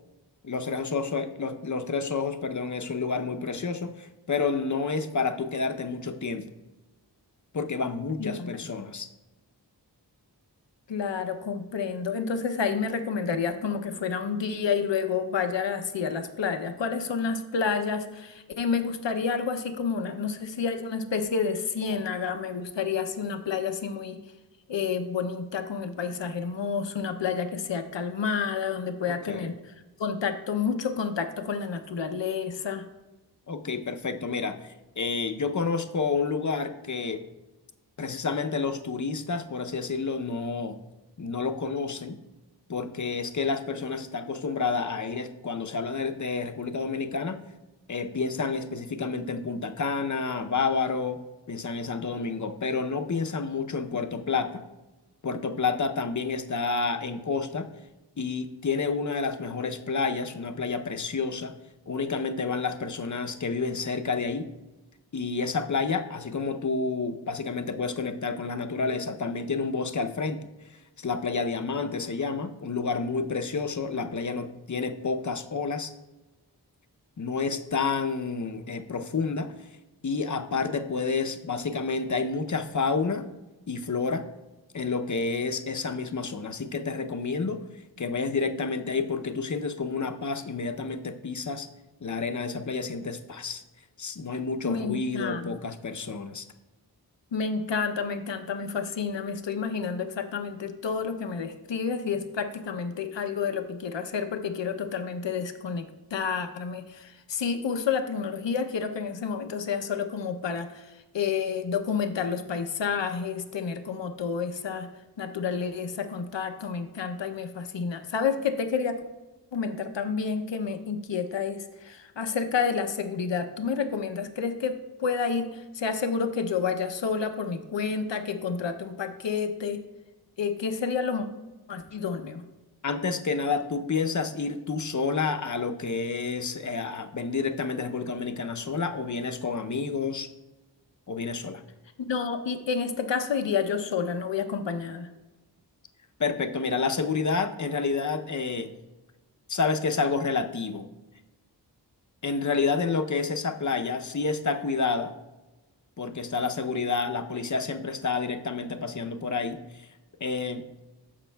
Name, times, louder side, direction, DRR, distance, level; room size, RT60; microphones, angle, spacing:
voice 1, 0.4-6.5 7.5-9.1 26.2-26.3 29.3-29.5 33.5-37.2 38.0-40.8 41.2-42.2 42.7-47.4 47.9-54.6 55.2-57.7 58.2-61.6 61.9-64.5 65.1-70.5 71.0-75.9 77.2-79.5 80.0-83.3 83.7-84.3 84.7-87.6 88.0-91.7 92.0-93.6 94.0-96.5 132.8-140.3 141.1-141.6 146.2-148.7 149.5-150.9 152.2-155.1 156.0-159.9 160.2-160.7, left 4 dB, 45° left, 7 dB, 0.6 m, -29 dB
voice 2, 8.2-8.6 10.9-24.2 24.7-29.7 30.0-32.9 94.6-95.5 97.3-114.9 115.2-119.0 119.5-124.7 125.0-129.8 130.4-131.3 131.7-132.5 142.0-145.1, left 6 dB, 90° left, 7 dB, 0.7 m, -29 dB
13.5 x 5.1 x 2.2 m, 1.1 s
wide cardioid pair, 45°, 42 cm